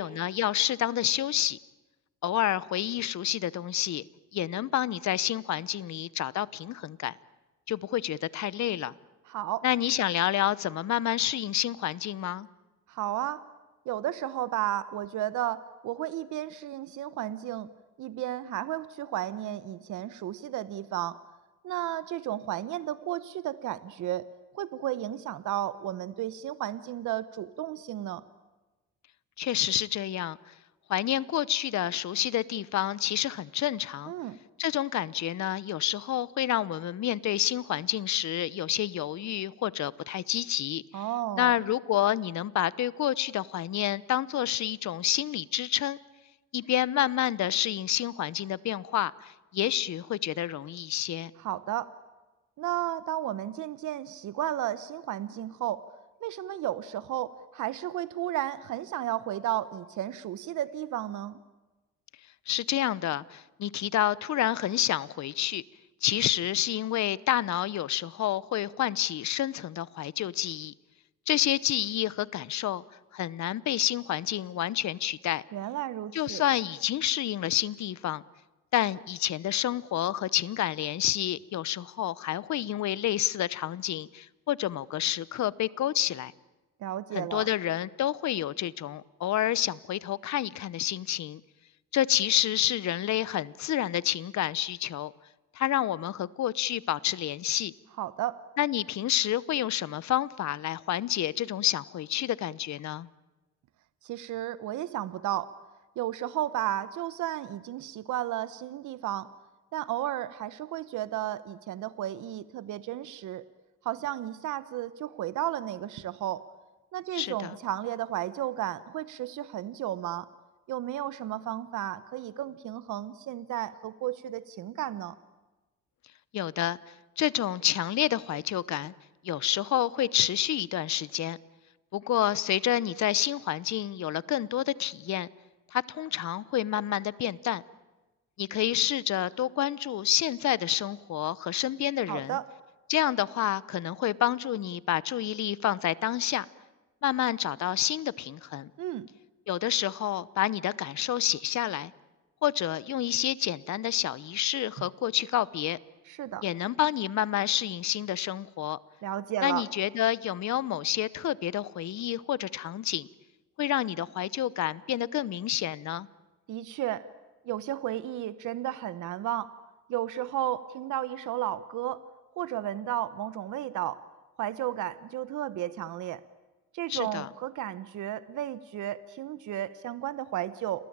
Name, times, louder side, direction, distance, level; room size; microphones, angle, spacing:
voice 1, 0.0-1.6 2.2-4.0 4.3-7.2 7.7-8.9 9.6-12.5 29.4-30.5 30.9-34.1 34.6-41.0 41.4-46.0 46.5-51.3 62.5-65.6 66.0-70.7 71.3-72.8 73.1-75.4 76.1-78.2 78.7-86.3 87.1-91.4 91.9-95.1 95.5-97.7 98.6-103.1 117.1-117.6 126.3-126.8 127.2-128.9 129.2-131.4 131.9-135.3 135.7-137.6 138.4-142.4 142.9-146.5 147.0-148.7 149.5-151.9 152.4-155.8 156.4-158.8 159.4-163.1 163.6-166.1 176.9-177.3, left 12 dB, 65° left, 1.0 m, -29 dB
voice 2, 9.3-9.6 12.9-13.4 13.8-17.7 18.0-21.2 21.6-24.3 24.5-28.2 34.1-34.4 40.9-41.6 51.4-51.9 52.6-55.8 56.2-61.4 75.5-76.5 86.8-87.5 98.0-98.4 104.0-105.5 106.0-109.3 109.7-113.5 113.8-116.4 116.9-120.3 120.7-125.1 142.1-142.5 148.8-149.1 156.1-156.4 159.0-159.6 166.5-167.1 167.4-169.5 169.9-172.1 172.4-174.0 174.4-176.2 176.7-180.9, right 13 dB, 75° right, 1.0 m, -33 dB
29.5 x 23.0 x 8.8 m
cardioid pair, 90°, 30 cm